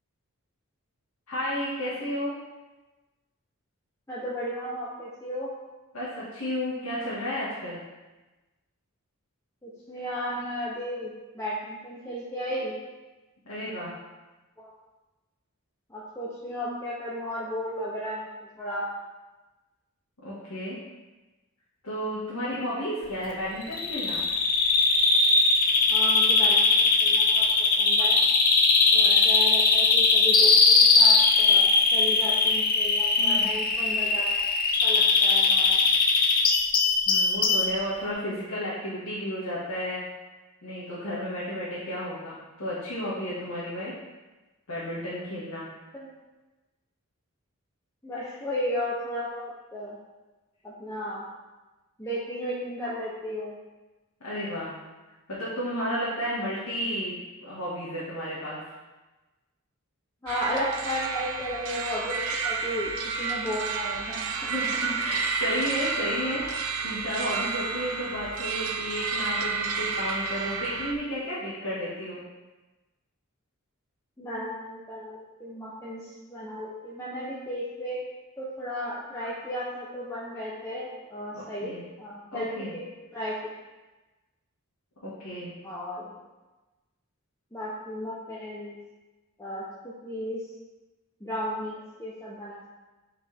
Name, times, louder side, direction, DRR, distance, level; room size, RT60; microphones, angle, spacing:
voice 1, 1.3-2.4 5.9-7.8 13.5-13.9 20.2-20.8 21.8-24.2 33.2-33.5 37.1-40.0 40.6-43.9 44.7-45.7 54.2-54.7 55.3-58.6 64.4-72.2 81.6-81.8 82.3-82.7 85.0-85.5, equal, 85° left, -10 dB, 2.1 m, -32 dB
voice 2, 4.1-5.5 9.6-12.7 14.6-14.7 15.9-18.3 18.6-18.9 25.9-28.2 28.9-34.5 34.8-35.8 45.9-46.1 48.0-50.0 50.6-51.3 52.0-53.6 60.2-62.9 63.2-64.5 74.2-78.0 78.4-82.8 83.1-83.5 85.6-86.2 87.5-88.7 89.4-90.4 91.2-92.7, equal, 15° left, -7 dB, 0.9 m, -34 dB
Bird vocalization bird call bird song, 23.7-37.7, left 4 dB, 40° left, 0.6 m, -20 dB
sound 1, 60.3-70.9, right 4 dB, 80° right, 0.7 m, -31 dB
8.4 x 5.2 x 3.6 m, 1.2 s
head